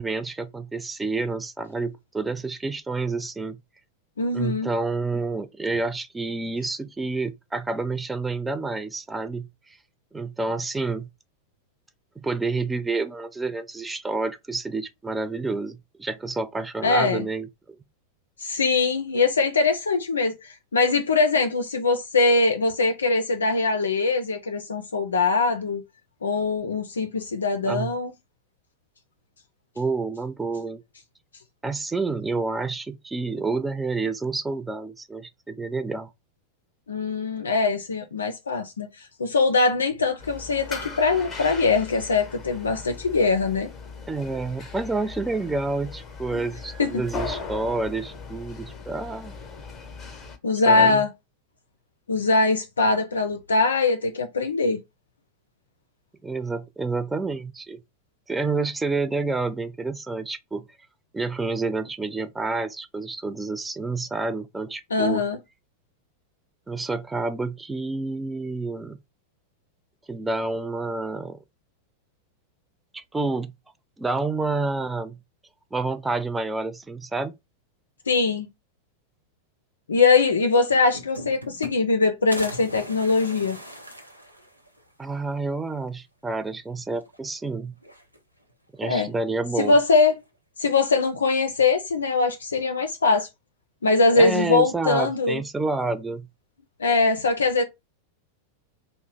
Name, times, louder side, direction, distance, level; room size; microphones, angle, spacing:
voice 1, 0.0-3.6 4.3-9.5 10.1-11.1 12.2-17.8 27.6-27.9 29.8-30.8 31.6-36.1 44.1-49.3 50.7-51.0 56.2-57.8 58.3-60.7 61.1-65.2 66.7-69.0 70.1-71.4 72.9-73.5 74.0-75.2 75.7-77.3 85.0-87.7 88.7-89.7 94.1-96.3, right 3 dB, 10° right, 0.4 m, -29 dB
voice 2, 4.2-4.7 16.8-17.2 18.4-25.8 26.2-28.1 36.9-43.7 46.3-46.4 46.8-47.0 50.4-51.1 52.1-54.8 64.9-65.4 78.1-78.5 79.9-83.6 88.8-89.1 89.6-90.2 90.6-93.3 93.8-95.4 96.8-97.6, left 3 dB, 70° left, 0.4 m, -22 dB
sound 1, 40.2-50.4, left 4 dB, 20° left, 0.9 m, -38 dB
sound 2, 80.3-80.4 80.7-82.0 82.3-84.9 85.3-85.4 85.7-85.8 86.9-87.4 87.8-88.5 89.6-90.1, equal, 90° right, 0.7 m, -40 dB
2.8 x 2.1 x 3.9 m
figure-of-eight pair, 90°, 0 cm